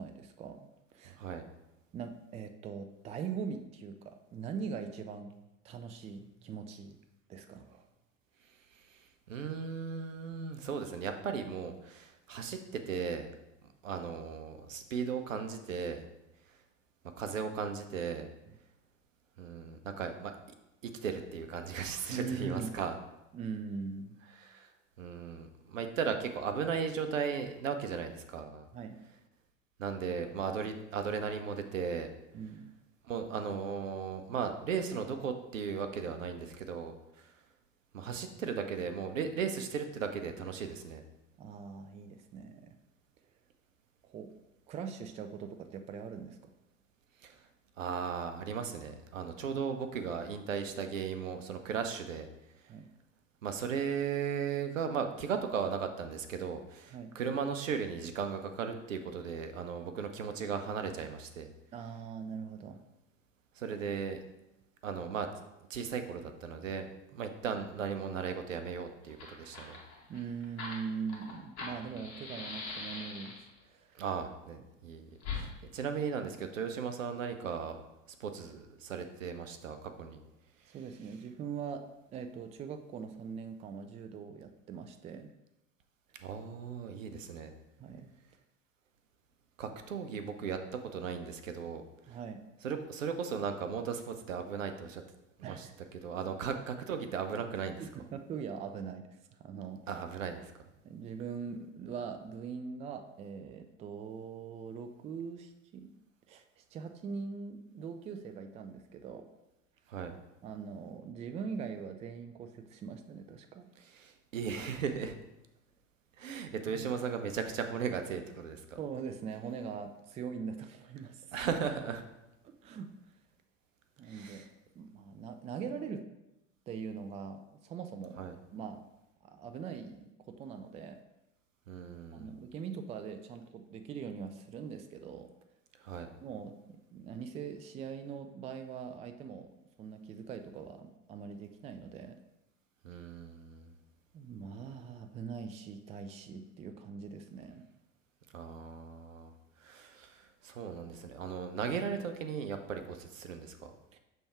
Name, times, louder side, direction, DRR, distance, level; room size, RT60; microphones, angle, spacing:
voice 1, 0.0-1.2 1.9-5.3 5.6-7.0 7.3-7.9 22.1-22.7 23.3-24.2 28.7-29.0 32.3-32.7 41.4-42.8 44.0-44.3 44.7-46.5 52.7-52.9 56.9-57.1 61.7-62.8 70.1-73.3 73.6-74.0 80.7-81.8 82.1-85.3 87.8-88.1 92.1-92.4 95.4-95.7 97.8-99.1 99.4-100.0 100.8-105.9 106.3-109.2 110.4-113.7 116.7-116.9 118.8-121.2 122.4-122.9 124.0-124.5 124.8-126.0 126.7-128.2 128.5-128.9 129.2-131.0 132.1-135.3 136.2-139.5 139.8-142.2 144.1-147.6 153.9-154.0, right 6 dB, 20° right, 8 dB, 0.4 m, -42 dB
voice 2, 1.1-1.4 8.9-9.0 9.3-13.3 13.8-16.1 17.2-18.3 19.4-20.4 21.0-22.9 24.4-24.7 25.0-28.6 29.8-32.1 33.0-36.9 37.9-41.0 47.2-47.4 47.8-52.3 53.4-61.5 63.6-64.2 64.8-65.3 65.7-66.9 67.1-69.8 74.0-75.1 75.3-77.8 78.2-80.2 86.2-87.5 89.6-91.8 92.6-95.0 95.4-95.7 96.0-97.8 99.9-100.5 109.9-110.1 113.8-115.2 116.2-118.8 121.3-122.0 124.0-124.5 128.2-128.4 131.7-132.3 135.8-136.1 142.8-143.7 148.3-149.3 149.6-153.7, right 6 dB, 80° right, 7 dB, 0.7 m, -36 dB
Fire, 68.7-68.8 69.0-73.6 75.2-75.4, left 4 dB, 45° left, 1.7 m, -42 dB
6.9 x 3.5 x 4.3 m, 0.94 s
hypercardioid pair, 85°, 38 cm